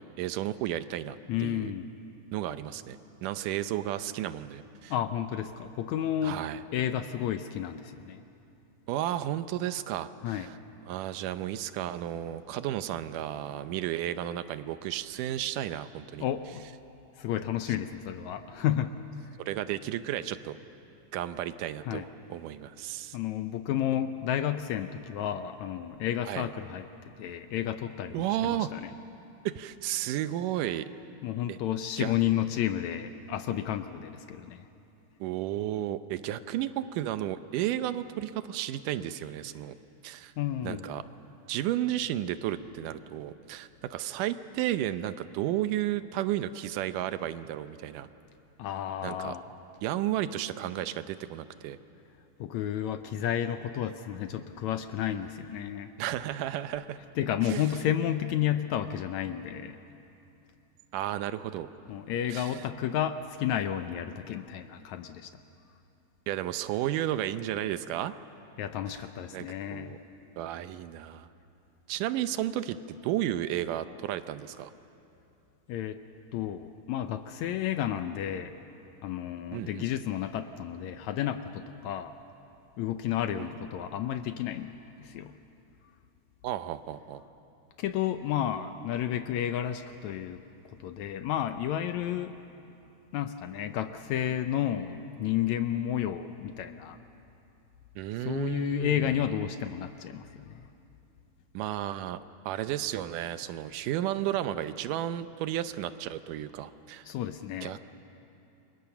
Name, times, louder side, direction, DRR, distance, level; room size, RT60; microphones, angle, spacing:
voice 1, 0.0-1.2 1.4-1.7 2.3-4.9 6.2-6.6 8.9-10.6 10.9-16.2 19.4-20.6 21.1-23.2 26.3-26.5 28.1-28.7 29.5-30.9 31.5-31.6 32.0-32.1 35.2-39.7 40.0-40.3 40.6-41.0 41.5-48.1 49.0-49.4 49.8-51.8 56.0-57.0 57.4-57.9 60.9-61.7 62.3-62.6 66.3-68.1 68.9-69.0 69.3-70.0 70.4-71.3 71.9-74.7 79.5-79.9 83.4-83.5 86.4-87.2 98.0-99.3 101.5-102.2 102.5-107.1 107.6-107.8, right 12 dB, 80° right, 12 dB, 2.3 m, -33 dB
voice 2, 1.3-1.9 4.9-6.4 6.7-8.2 10.2-10.5 16.2-16.7 17.2-18.9 21.9-22.0 23.1-26.9 27.2-28.9 31.2-34.7 40.4-40.9 48.6-49.5 52.4-55.9 57.2-59.8 61.9-65.3 68.6-69.9 75.7-76.0 76.3-78.5 79.0-82.1 82.8-84.7 85.0-85.3 87.8-90.4 90.8-92.3 93.1-97.0 98.2-100.6 107.1-107.7, left 11 dB, 75° left, 9 dB, 1.8 m, -31 dB
29.5 x 24.0 x 7.0 m, 2.8 s
omnidirectional pair, 3.8 m